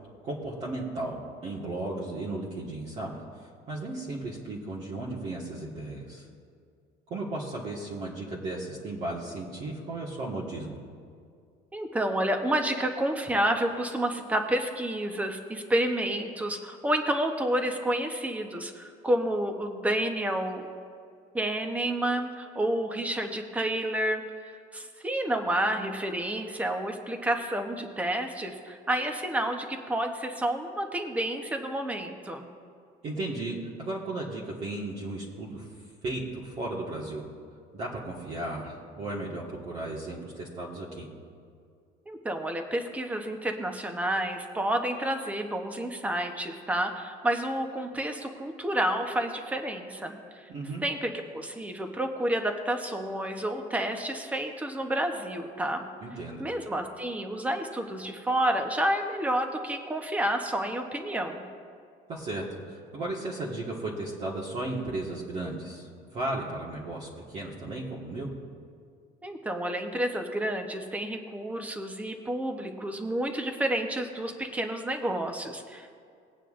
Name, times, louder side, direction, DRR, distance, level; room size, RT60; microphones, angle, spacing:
voice 1, 0.2-3.2 3.7-6.2 7.1-10.8 33.0-35.7 36.0-37.2 37.7-41.1 50.5-50.8 56.0-56.4 62.1-68.3, right 2 dB, 40° right, -5 dB, 1.6 m, -35 dB
voice 2, 11.7-20.7 21.3-32.5 42.1-50.5 50.8-55.9 56.4-61.4 69.2-75.9, right 1 dB, 10° right, 5 dB, 0.8 m, -30 dB
19.5 x 9.1 x 2.5 m, 2.3 s
cardioid pair, 160°, 17 cm